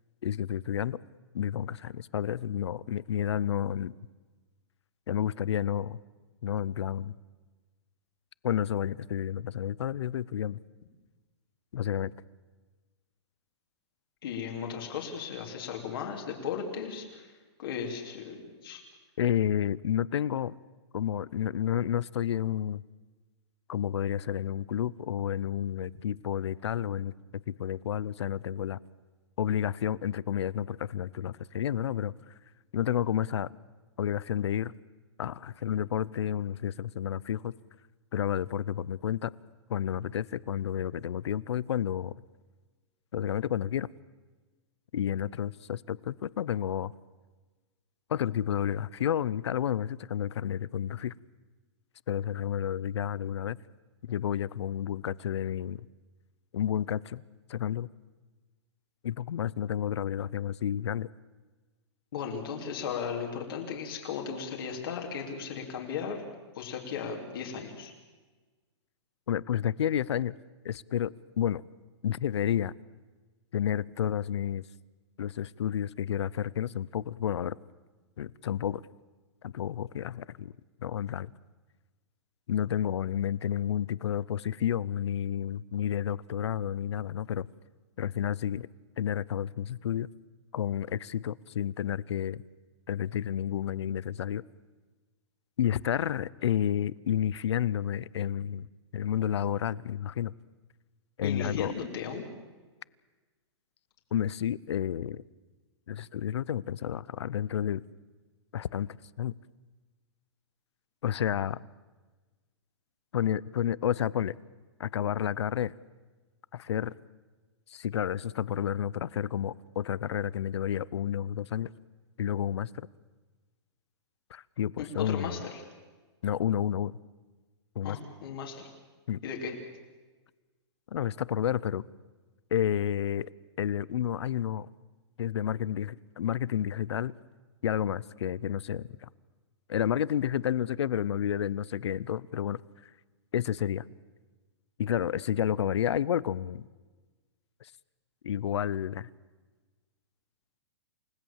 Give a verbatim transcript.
Y es que estoy estudiando, vivo en casa de mis padres, no, mi, mi edad no, ya me gustaría, no, no, en plan, bueno, eso vaya, que estoy viviendo en casa de mis padres y estoy estudiando, básicamente. Y en otras cosas, ¿haces algo más? ¿Deportes? Pues, Eh, no tengo como, no, no, no estoy en un, como podría ser en un club o en un equipo de tal o en un equipo de cual, o sea, no tengo la obligación, entre comillas, no, porque al final tú lo haces queriendo, ¿no? Pero no tengo como esa obligación de ir a hacer un deporte unos días a la semana fijos, pero hago deporte por mi cuenta, cuando me apetece, cuando veo que tengo tiempo y cuando, básicamente cuando quiero. Y en otros aspectos, pues no tengo otro tipo de obligación y tal. Bueno, me estoy sacando el carnet de conducir. Espero sacármelo ya de una vez. Llevo ya como un buen cacho de mi, un buen cacho sacándolo. Y poco más, no tengo otra obligación así grande. bueno, entonces ahora lo importante es cómo te gustaría estar, qué te gustaría cambiar, pues de aquí a diez años. Hombre, pues de aquí a diez años espero, bueno, debería tener todos mis, los estudios que quiero hacer, que no son pocos. Bueno, a ver, son pocos. Tampoco quiero hacer aquí, no, en plan, no tengo en mente ningún tipo de oposición, ni, ni de doctorado, ni nada, ¿no? Pero, pero al final sí que tener acabados mis estudios con éxito, sin tener que repetir ningún año innecesario. Y estar eh, iniciándome en, en el mundo laboral, me imagino. En algo, Iniciándote aún. hombre, sí, eh, los estudios los tengo pensado acabar dentro de bastantes años. O sea, pone- pone- o sea, ponle, acabar la carrera, hacer, sí, claro, eso está por ver, ¿no? Pero hacer como otra carrera que me llevaría uno o dos años y luego un máster. Tío, pues ¿Otro son, máster? no, uno, uno, uno, un Ah, máster. un máster. Mm. ¿Y de qué? Bueno, está por ver, pero eh, el uno, hay uno que es de marketing, dig- marketing digital y algo más, que, que no sé. mira. Era marketing digital no sé qué, pero me olvidé del no sé qué, todo, pero bueno, ese sería. Y claro, ese ya lo acabaría igual con, pues, igual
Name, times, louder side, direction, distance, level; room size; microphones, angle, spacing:
voice 1, 0.2-1.0 1.3-3.9 5.1-6.0 6.4-7.1 8.4-10.6 11.7-12.1 19.2-20.6 20.9-22.8 23.7-27.1 27.5-28.8 29.4-32.1 32.7-33.5 34.0-34.7 35.2-37.5 38.1-39.3 39.7-42.1 43.1-43.9 44.9-46.9 48.1-51.1 52.1-53.6 54.1-55.8 56.5-57.2 57.5-57.9 59.0-61.1 69.3-70.3 70.6-71.1 71.4-71.6 72.0-72.7 73.5-74.6 75.2-77.6 78.2-78.8 79.4-80.5 80.8-81.3 82.5-87.5 88.0-88.7 89.0-90.1 90.5-92.4 92.9-94.4 95.6-98.7 98.9-100.3 101.2-101.7 104.1-105.2 105.9-107.8 108.5-108.9 109.2-109.3 111.0-111.6 113.1-114.4 114.8-115.7 116.5-116.9 117.7-121.7 122.2-122.9 124.3-125.3 126.2-126.9 127.8-128.0 129.1-129.2 130.9-131.8 132.5-133.3 133.6-134.7 135.2-137.1 137.6-139.1 139.7-142.6 143.3-143.8 144.8-146.7 148.2-149.1, left 10 dB, 70° left, 0.7 m, -30 dB
voice 2, 14.2-17.3 17.6-18.8 62.1-66.2 66.5-67.9 101.2-102.2 124.8-125.6 127.8-128.7 129.2-129.5, left 6 dB, 55° left, 3.3 m, -36 dB
29.0 x 17.5 x 7.3 m
hypercardioid pair, 170°, 15 cm